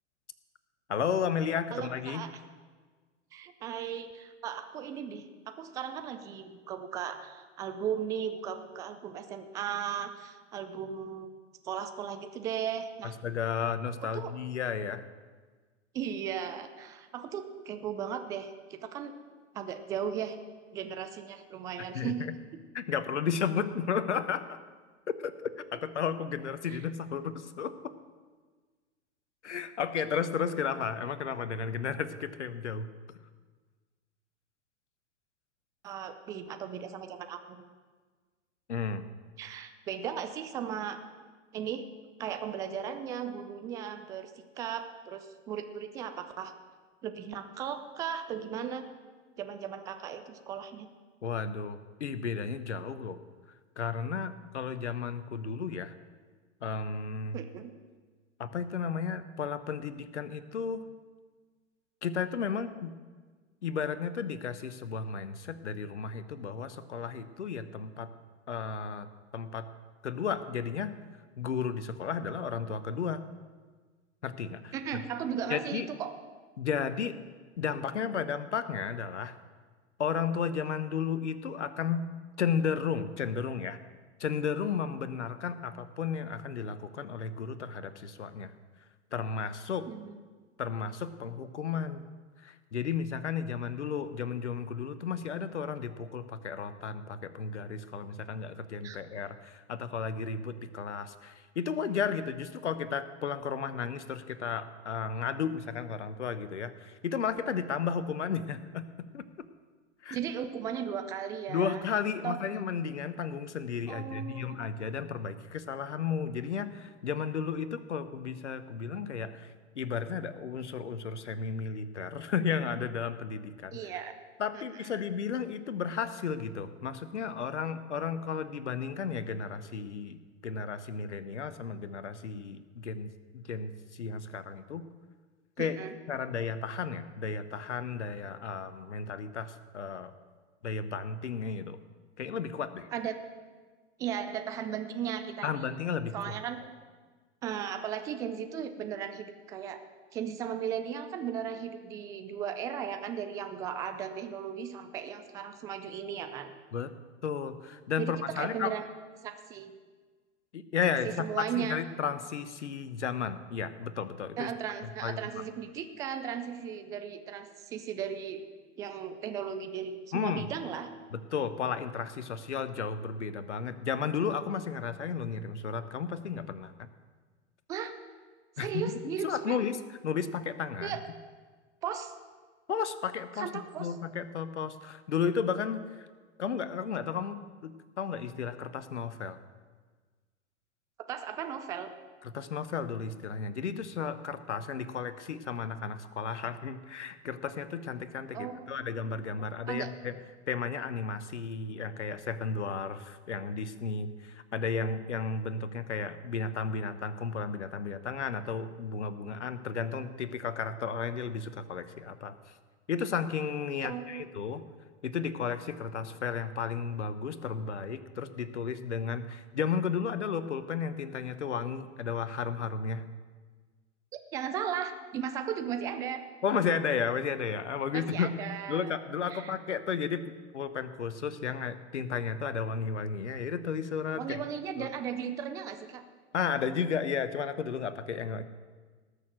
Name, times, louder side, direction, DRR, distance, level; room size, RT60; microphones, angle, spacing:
voice 1, 0.9-2.2 13.0-15.0 21.9-22.3 22.7-24.6 25.1-27.7 29.4-32.9 38.7-39.1 51.2-53.2 53.8-55.9 56.6-57.4 58.4-60.8 62.0-63.0 63.6-68.1 68.5-69.1 69.3-69.7 70.0-70.9 71.4-73.2 74.2-75.0 75.5-75.9 76.6-77.1 77.6-79.4 80.0-82.1 82.4-83.8 84.2-88.5 89.1-89.9 90.6-92.0 92.4-109.5 110.0-110.2 111.5-124.0 124.4-134.9 135.6-135.8 136.1-140.1 140.6-141.8 142.2-142.9 145.4-146.4 156.7-156.9 157.2-158.7 160.5-164.5 164.8-165.2 170.1-170.5 171.1-176.9 178.6-179.8 180.0-181.0 182.7-186.1 186.4-189.4 192.2-200.2 200.5-212.4 212.9-214.6 215.0-223.0 226.4-228.4 228.7-234.4 234.8-234.9 236.3-238.4, left 6 dB, 70° left, 13 dB, 1.0 m, -33 dB
voice 2, 1.7-2.4 3.3-11.3 11.6-13.1 14.1-14.3 15.9-19.1 19.5-20.4 20.7-22.3 26.7-26.8 35.8-37.7 39.4-41.0 41.5-41.8 42.2-44.3 44.6-46.5 47.0-48.9 49.4-50.9 57.3-57.7 74.7-76.1 89.9-90.2 98.8-99.0 110.1-111.8 112.2-112.4 113.9-114.6 123.7-124.1 124.5-124.6 135.6-135.9 142.9-143.2 144.0-145.6 146.1-146.6 147.4-149.8 150.1-156.5 158.0-158.9 159.2-159.7 161.2-161.8 164.4-168.4 168.8-170.9 177.7-177.9 178.6-179.6 180.8-181.0 181.8-182.1 183.4-183.9 191.1-191.9 198.3-199.1 199.7-199.9 213.8-214.2 224.1-226.2 227.9-229.0 229.3-229.6 234.2-236.0, right 8 dB, 10° right, 8 dB, 0.3 m, -36 dB
19.0 x 6.6 x 6.4 m, 1.4 s
figure-of-eight pair, 100°, 37 cm